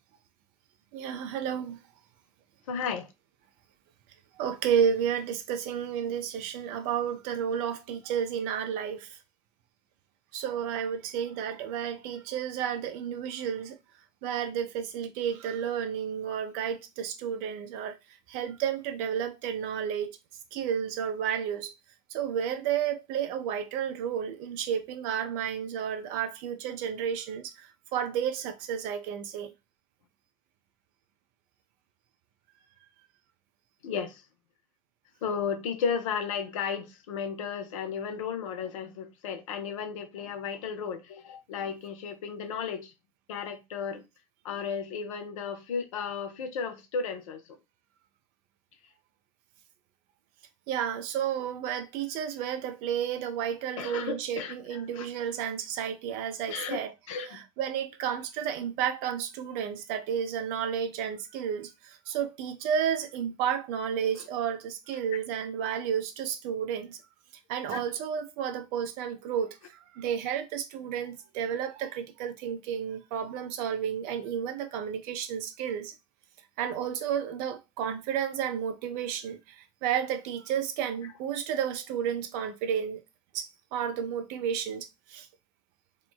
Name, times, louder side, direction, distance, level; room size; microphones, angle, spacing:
voice 1, 0.9-1.8 4.4-9.2 10.3-13.8 14.2-18.0 18.3-20.2 20.5-21.7 22.1-29.5 50.7-56.9 57.3-67.0 67.5-75.9 76.6-83.0 83.3-85.3, right 8 dB, 55° right, 0.5 m, -32 dB
voice 2, 2.7-3.1 33.8-34.2 35.2-42.9 43.3-44.0 44.4-47.6 53.8-55.1 56.5-57.4 67.7-67.8, left 6 dB, 70° left, 0.5 m, -34 dB
3.1 x 2.0 x 2.2 m
figure-of-eight pair, 65°, 17 cm